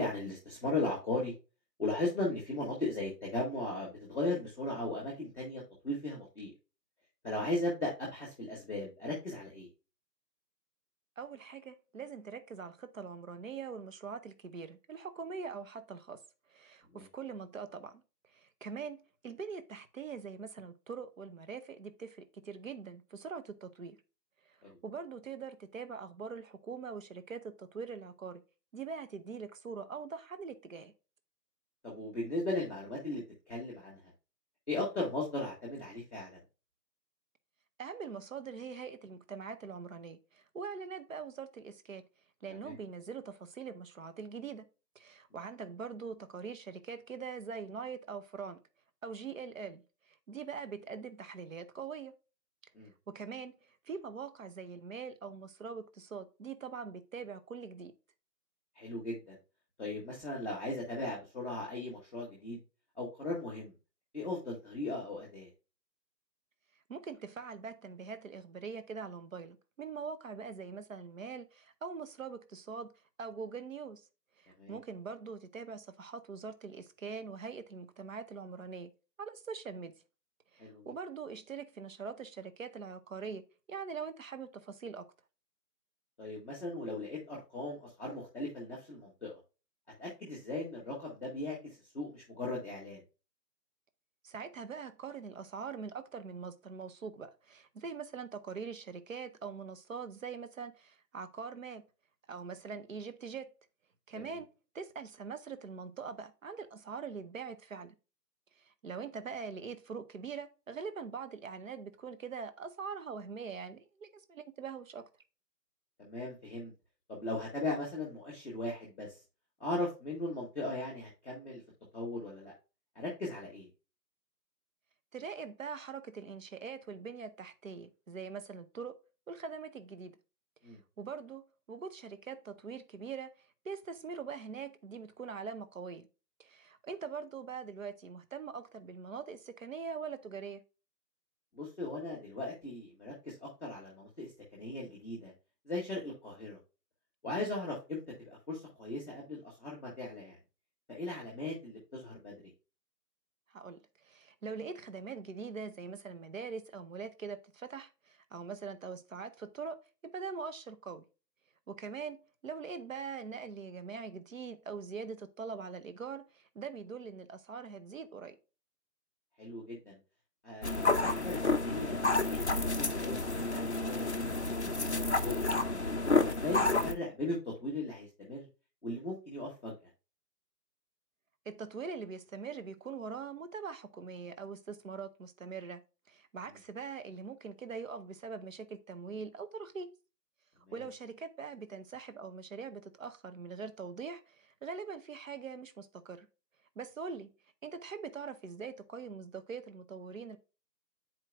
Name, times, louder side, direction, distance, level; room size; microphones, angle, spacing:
voice 1, 0.0-1.3 1.8-6.5 7.2-9.7 16.9-17.1 24.6-24.8 31.8-34.0 34.7-36.4 42.5-42.8 52.7-52.9 58.7-59.4 59.8-62.6 63.0-63.7 64.1-65.5 74.6-74.8 80.6-80.9 86.2-89.4 90.0-91.6 91.9-93.0 104.1-104.4 116.0-116.7 117.1-119.2 119.6-121.6 121.9-122.5 122.9-123.7 130.6-130.8 141.5-145.3 145.6-146.6 147.2-150.4 150.9-152.3 169.4-170.0 170.4-174.6 174.9-175.7 176.2-178.5 178.8-179.7 186.5-186.6 190.7-190.9, left 2 dB, 5° left, 1.0 m, -38 dB
voice 2, 11.2-16.2 16.5-18.0 18.3-19.0 19.2-24.0 24.5-28.4 28.7-30.9 37.8-42.1 42.4-44.7 44.9-48.6 49.0-52.1 53.1-53.5 53.9-57.9 66.9-72.9 73.2-74.0 74.4-78.9 79.2-79.9 80.5-83.4 83.7-85.0 94.2-101.8 102.3-103.5 104.1-107.9 108.6-115.0 125.1-128.9 129.3-130.2 130.6-136.1 136.4-140.6 153.5-159.8 160.0-161.0 161.7-168.4 181.5-185.8 186.1-189.9 190.7-196.3 196.8-197.3 197.6-200.4, right 5 dB, 50° right, 0.8 m, -43 dB
sound 1, 170.6-176.9, left 3 dB, 45° left, 0.4 m, -30 dB
9.8 x 4.5 x 2.3 m
hypercardioid pair, 170°, 50 cm